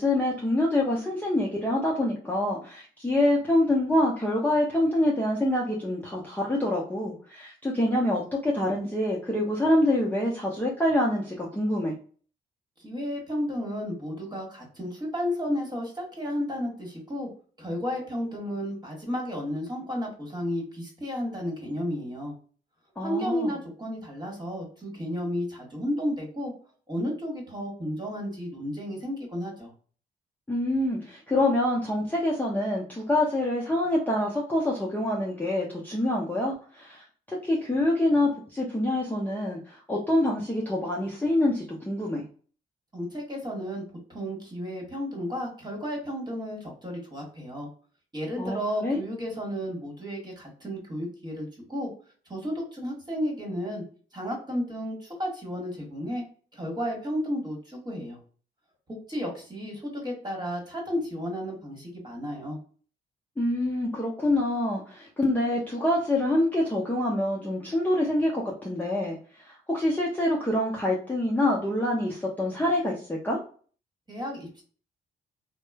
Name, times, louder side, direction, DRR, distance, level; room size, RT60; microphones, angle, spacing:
voice 1, 0.0-11.9 23.0-23.5 30.5-42.2 48.4-49.0 63.4-69.2 69.4-73.4, left 1 dB, 10° left, -4 dB, 0.7 m, -26 dB
voice 2, 12.8-17.3 17.6-22.3 23.0-26.5 26.9-29.7 42.9-43.8 44.1-47.7 48.1-51.9 52.3-53.8 54.1-56.2 56.5-58.2 58.9-62.6 74.1-74.6, equal, 20° right, 0 dB, 1.5 m, -32 dB
2.9 x 2.1 x 2.3 m, 0.42 s
supercardioid pair, 55°, 21 cm